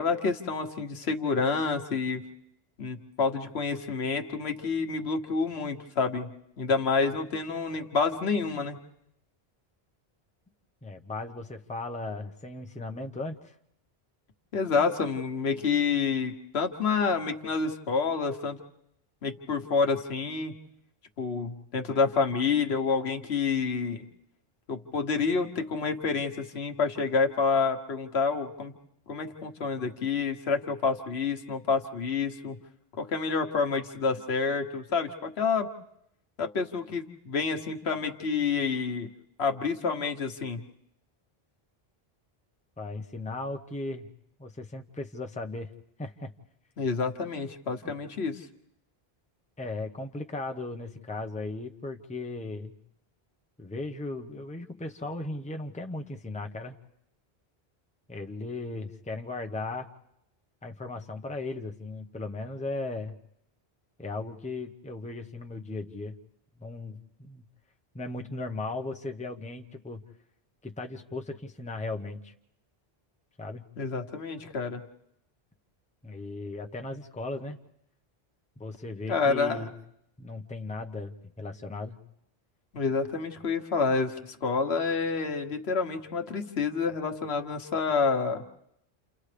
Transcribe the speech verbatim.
Aquela questão assim de segurança e hum, falta de conhecimento meio que me bloqueou muito, sabe? Ainda mais não tendo nem base nenhuma, né? É, base você fala sem o ensinamento antes? Exato, meio que tanto na, meio que nas escolas, tanto meio que por fora assim, tipo, dentro da família, ou alguém que eu poderia ter como referência assim para chegar e falar, perguntar "Ô, como, como é que funciona isso daqui? Será que eu faço isso? Não faço isso? Qual que é a melhor forma de se dar certo? Sabe? Tipo, aquela, aquela pessoa que vem assim para meio que abrir sua mente assim. Para ensinar o que você sempre precisou saber. Exatamente, basicamente isso. É complicado nesse caso aí, porque vejo, eu vejo que o pessoal hoje em dia não quer muito ensinar, cara. Eles querem guardar a informação para eles, assim, pelo menos é, é algo que eu vejo assim no meu dia a dia. Não, não é muito normal você ver alguém, tipo, que está disposto a te ensinar realmente, sabe? Exatamente, cara. E até nas escolas, né? Você vê que Cara, não tem nada relacionado. exatamente o que eu ia falar. Essa escola é literalmente uma tristeza relacionada nessa,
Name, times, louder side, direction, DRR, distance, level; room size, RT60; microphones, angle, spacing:
voice 1, 0.0-2.2 2.8-6.3 6.6-8.8 14.5-18.6 19.2-20.5 21.2-24.0 24.7-28.7 29.1-32.5 33.0-35.7 36.4-39.1 39.4-40.6 46.8-48.4 73.8-74.8 79.1-79.6 82.7-88.4, left 4 dB, 80° left, 6 dB, 1.4 m, -28 dB
voice 2, 10.8-13.6 42.8-44.1 44.4-45.7 46.0-46.3 49.6-52.7 53.6-56.8 58.1-59.9 60.6-63.2 64.0-66.2 66.6-67.4 67.9-70.0 70.6-72.3 73.4-73.6 76.0-77.6 78.6-79.7 80.2-82.0, left 2 dB, 10° left, 4 dB, 0.8 m, -37 dB
30.0 x 28.5 x 3.3 m, 0.78 s
omnidirectional pair, 1.0 m